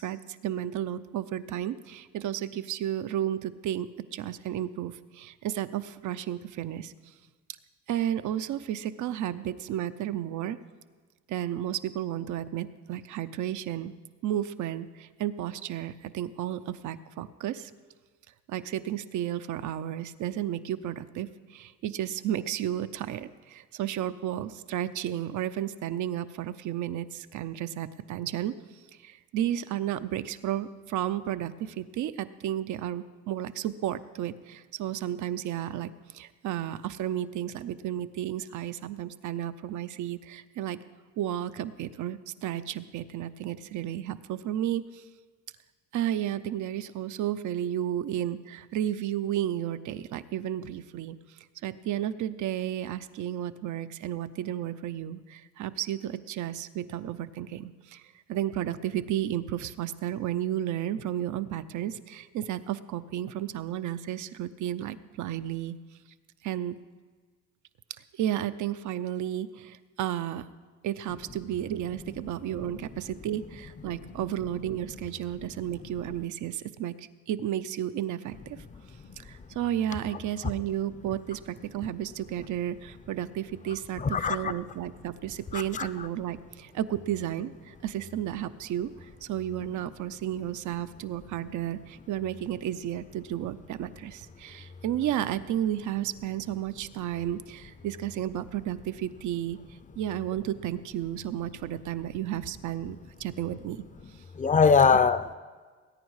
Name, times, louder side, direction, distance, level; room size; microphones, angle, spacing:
voice 1, 0.0-6.9 7.9-10.6 11.3-13.9 14.2-17.7 18.5-28.5 29.0-40.8 41.2-45.0 45.9-51.2 51.6-58.0 58.3-65.8 66.4-66.8 68.1-70.5 70.8-78.6 79.2-99.6 100.0-103.8 104.9-105.0, right 11 dB, 75° right, 0.6 m, -33 dB
voice 2, 84.0-84.5 85.5-85.9 104.4-105.3, left 5 dB, 25° left, 0.6 m, -22 dB
19.5 x 9.5 x 4.8 m
cardioid pair, 90°, 30 cm